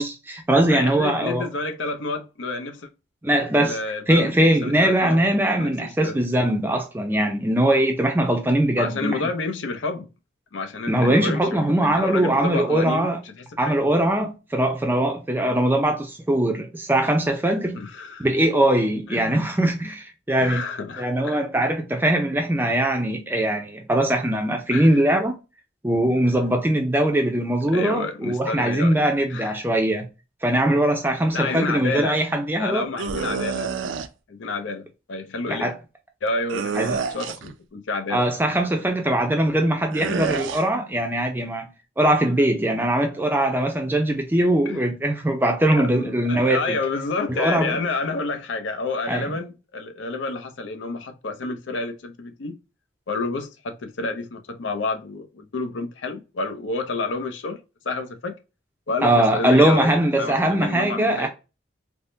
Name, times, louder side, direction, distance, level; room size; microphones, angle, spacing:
voice 1, 0.0-1.5 3.2-3.8 4.1-9.2 10.9-13.2 13.6-17.8 18.2-20.6 21.0-25.3 25.8-30.1 30.4-32.9 35.5-35.7 36.8-37.0 38.1-41.7 42.0-46.8 47.4-47.8 49.1-49.3 59.0-61.3, right 1 dB, 10° right, 0.4 m, -21 dB
voice 2, 0.7-2.9 3.6-4.3 4.6-5.2 5.5-6.2 8.8-10.1 10.5-13.8 17.7-18.3 19.1-19.4 20.4-21.4 24.7-25.0 27.7-29.5 31.3-32.2 32.6-33.9 34.3-35.7 36.2-38.4 44.7-44.8 45.8-52.6 53.1-58.4 58.9-61.3, left 3 dB, 80° left, 0.6 m, -29 dB
sound 1, 33.0-34.1 36.5-37.5 39.9-40.6, right 6 dB, 85° right, 0.4 m, -28 dB
3.4 x 2.1 x 2.5 m
head